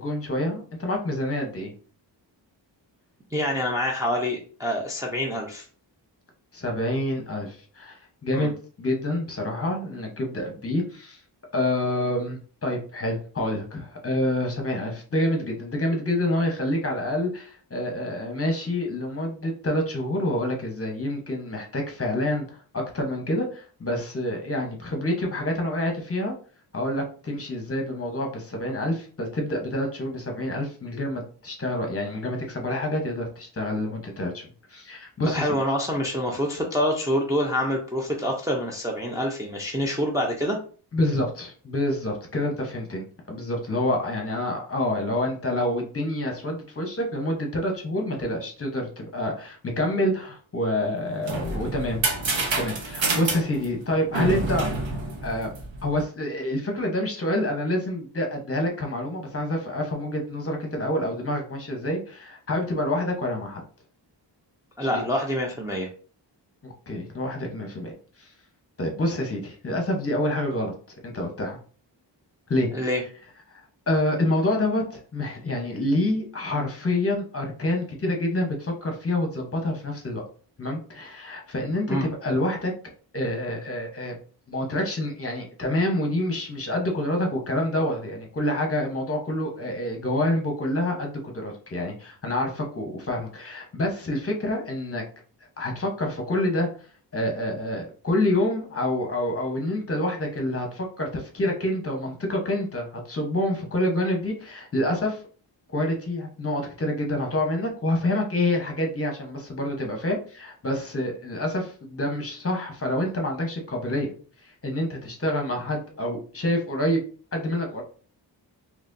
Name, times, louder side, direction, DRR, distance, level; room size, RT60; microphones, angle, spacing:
voice 1, 0.0-1.7 6.5-8.5 8.8-11.2 11.5-26.3 26.7-35.6 40.9-52.1 52.6-54.7 55.2-55.5 55.8-63.6 64.9-65.0 66.6-67.9 68.2-68.3 68.8-70.7 71.0-71.6 72.5-72.7 73.9-80.2 80.6-82.7 83.1-84.2 84.5-95.0 95.6-96.7 97.1-105.2 105.7-114.1 114.4-117.0 117.3-117.8, left 1 dB, 30° left, 2 dB, 0.9 m, -27 dB
voice 2, 3.3-5.6 8.3-8.5 35.3-40.6 64.8-65.9 72.7-73.0 81.9-82.1, equal, 10° right, -1 dB, 0.5 m, -26 dB
sound 1, 50.9-56.0, right 3 dB, 80° right, 1.0 m, -28 dB
4.1 x 3.0 x 2.6 m, 0.41 s
wide cardioid pair, 140°, 44 cm